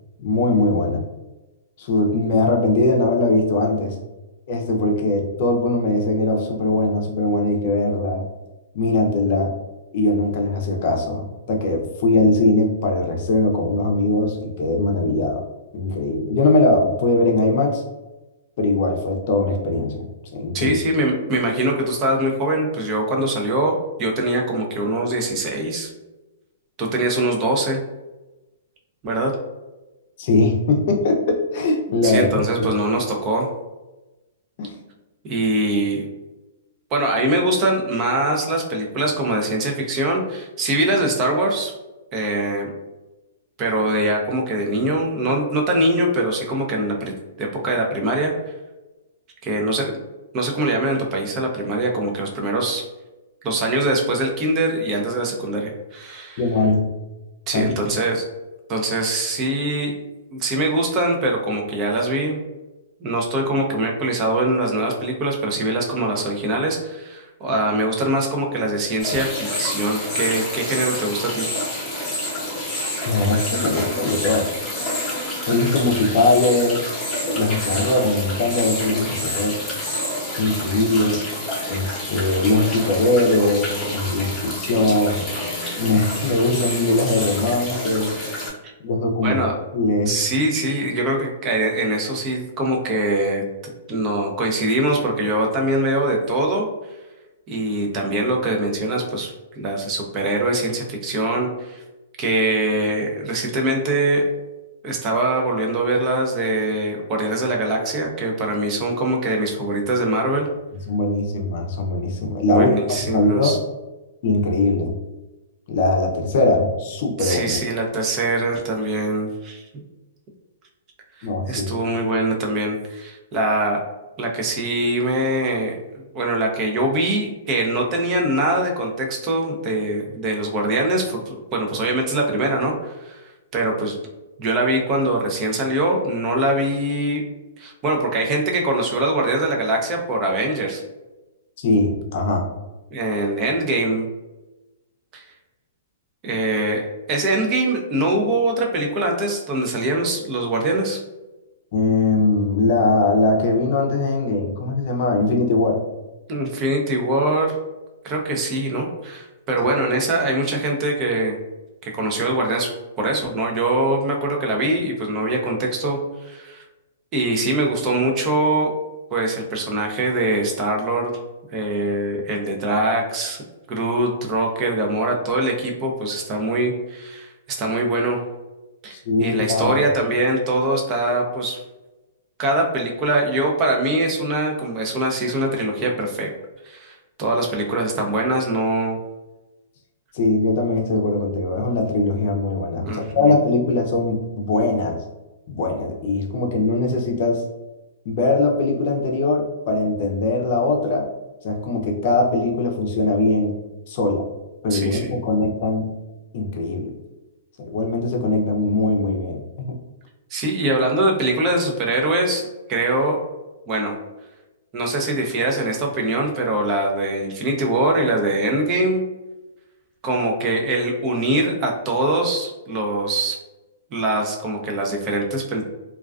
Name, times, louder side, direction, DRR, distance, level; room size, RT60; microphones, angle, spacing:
voice 1, 0.2-1.0 1.8-4.0 4.5-8.2 8.7-9.5 9.9-15.4 15.7-17.8 18.6-20.8 30.2-32.4 34.6-34.8 56.4-56.9 57.5-57.8 73.0-74.5 75.5-76.8 77.3-79.6 80.3-81.2 81.7-85.3 85.8-88.1 88.8-89.4 89.7-90.2 110.9-113.5 114.2-114.9 115.7-117.6 121.2-121.7 141.6-142.4 151.7-155.8 178.9-179.7 190.1-195.0 195.5-197.4 198.1-201.0 201.4-203.5 203.9-204.2 204.6-205.9 206.3-206.9 207.6-209.8, left 2 dB, 55° left, 2 dB, 0.5 m, -20 dB
voice 2, 20.5-25.9 26.8-27.8 29.0-29.3 32.0-33.5 35.2-36.1 36.9-41.7 42.1-42.7 43.6-48.3 49.4-49.9 50.3-52.9 53.4-56.4 57.5-58.2 58.7-59.9 60.3-62.4 63.0-71.5 89.2-89.5 90.1-93.4 93.9-96.7 97.5-101.8 102.2-104.3 104.8-110.5 112.5-113.6 117.2-119.6 121.2-123.8 124.2-125.8 126.1-133.2 133.5-134.0 134.4-137.2 137.6-140.8 142.9-144.1 145.1-145.2 146.2-151.0 156.3-157.5 158.0-161.4 161.8-166.6 167.1-168.7 169.1-171.1 171.5-173.4 173.7-178.2 178.8-181.6 182.4-186.3 186.6-189.0 192.8-193.3 204.7-205.1 210.3-213.2 213.7-213.9 214.7-219.0 220.0-223.4 223.9-225.7, right 1 dB, 30° right, 1 dB, 0.5 m, -22 dB
sound 1, 69.0-88.5, left 1 dB, 20° left, 0.9 m, -28 dB
2.3 x 2.3 x 2.3 m, 1.1 s
hypercardioid pair, 140°, 0 cm